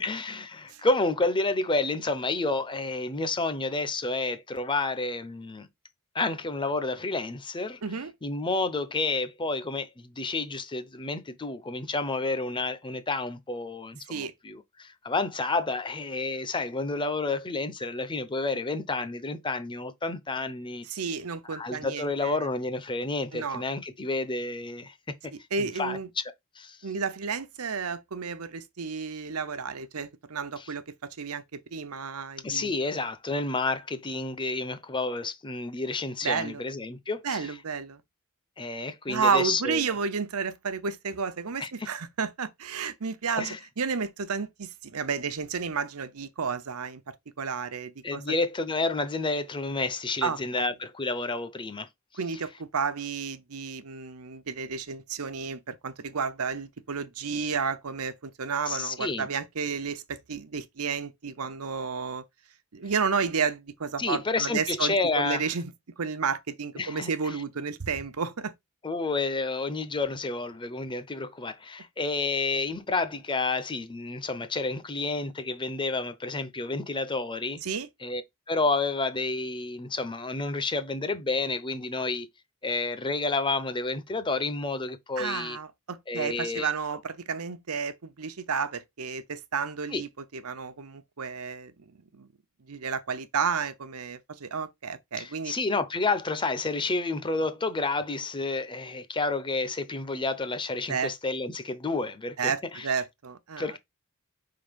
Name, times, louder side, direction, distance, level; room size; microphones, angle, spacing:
voice 1, 0.0-5.7 6.1-7.8 8.2-20.9 21.5-24.9 25.2-25.3 25.6-26.2 26.6-26.8 30.6-30.7 32.4-37.6 38.6-39.8 41.6-41.9 43.4-43.6 48.0-51.9 58.7-59.3 64.0-65.4 66.8-67.3 68.8-77.6 78.0-78.2 78.5-82.3 82.6-85.6 86.1-86.7 89.9-90.0 95.2-102.9 103.6-103.8, left 3 dB, 20° left, 0.7 m, -30 dB
voice 2, 20.9-22.4 23.3-23.6 25.5-26.1 26.8-30.8 31.2-32.7 36.2-36.6 37.2-38.0 39.1-43.5 43.8-48.2 50.2-50.7 52.2-62.2 62.7-65.7 66.0-68.5 77.6-77.9 85.2-91.7 92.1-92.3 92.7-95.5 100.9-101.1 102.4-103.7, right 5 dB, 85° right, 0.8 m, -31 dB
5.3 x 3.9 x 5.1 m
head